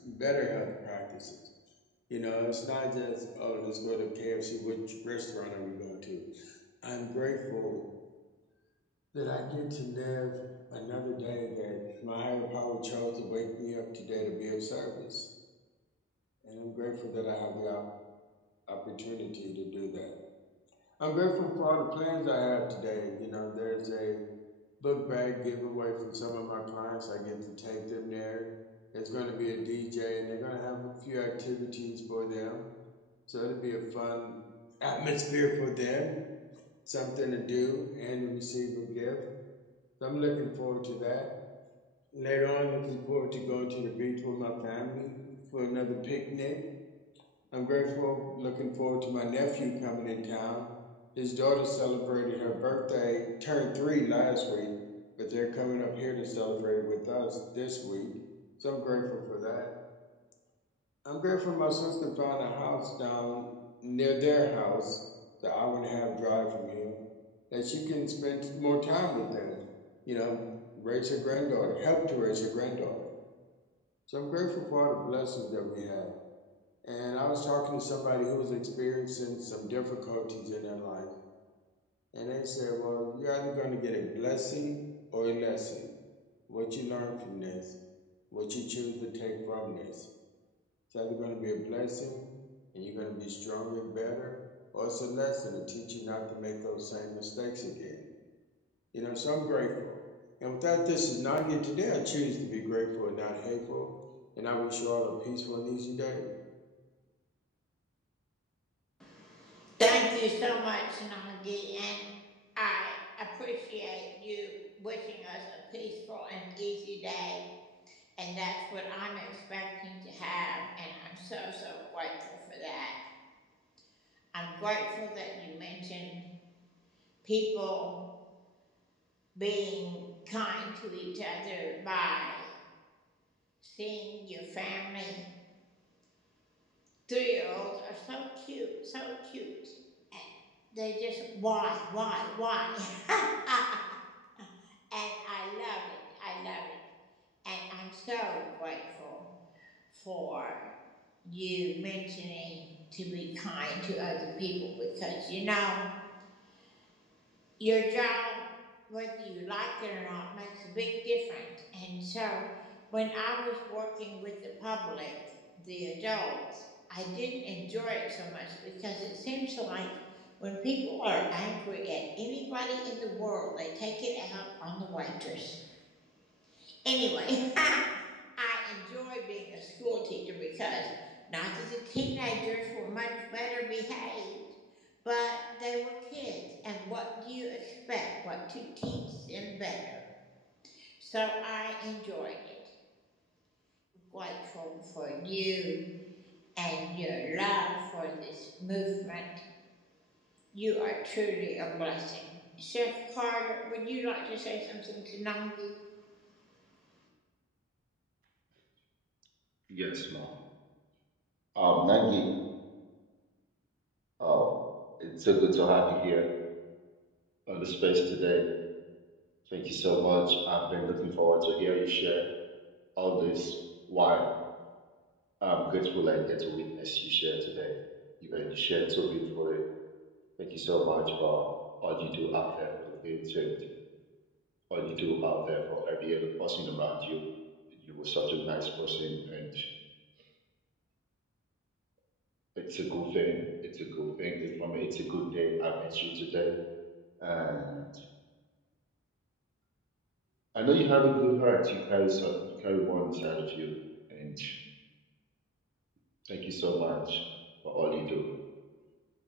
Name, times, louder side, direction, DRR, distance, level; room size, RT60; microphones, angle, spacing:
voice 1, 0.0-1.4 2.1-6.6 6.8-7.8 9.1-10.4 10.7-15.3 16.4-17.8 18.7-20.2 21.0-24.2 24.8-28.5 28.9-32.7 33.3-34.4 34.8-36.2 36.9-39.2 40.0-41.3 42.1-46.6 47.5-50.7 51.2-54.7 55.2-58.1 58.6-59.7 61.0-63.5 63.8-65.0 65.4-67.0 67.5-69.6 70.1-70.5 70.8-73.1 74.1-76.2 76.8-81.1 82.1-84.8 85.1-85.9 86.5-87.6 88.3-90.1 90.9-92.3 92.7-94.3 94.7-98.1 98.9-100.0 100.4-103.9 104.4-106.3, left 2 dB, 55° left, 4 dB, 0.4 m, -33 dB
voice 2, 109.0-112.1 112.6-117.4 117.9-122.9 124.3-126.2 127.2-128.0 129.4-132.5 133.6-135.2 137.1-139.8 140.1-140.3 140.7-144.0 144.4-144.5 144.9-146.8 147.4-149.3 149.6-150.7 151.2-155.8 156.6-156.7 157.6-158.4 158.9-161.5 161.7-162.4 162.9-165.1 165.7-169.9 170.1-175.6 176.5-177.8 178.4-184.4 185.0-190.0 190.6-192.6 194.1-195.8 196.6-199.4 200.5-205.7, equal, 5° left, -4 dB, 0.7 m, -36 dB
voice 3, 209.7-210.3 211.6-212.3 214.2-214.5 215.0-216.2 217.5-218.5 219.5-222.3 223.0-223.6 223.9-224.3 225.4-227.7 228.2-229.6 230.4-231.5 231.8-233.5 234.7-237.2 237.9-239.7 242.6-243.4 243.7-246.6 247.2-248.0 250.5-252.3 252.6-253.7 254.1-254.6 256.3-257.2 257.6-258.3, right 2 dB, 45° right, 3 dB, 0.4 m, -30 dB
4.6 x 3.3 x 3.1 m, 1.4 s
head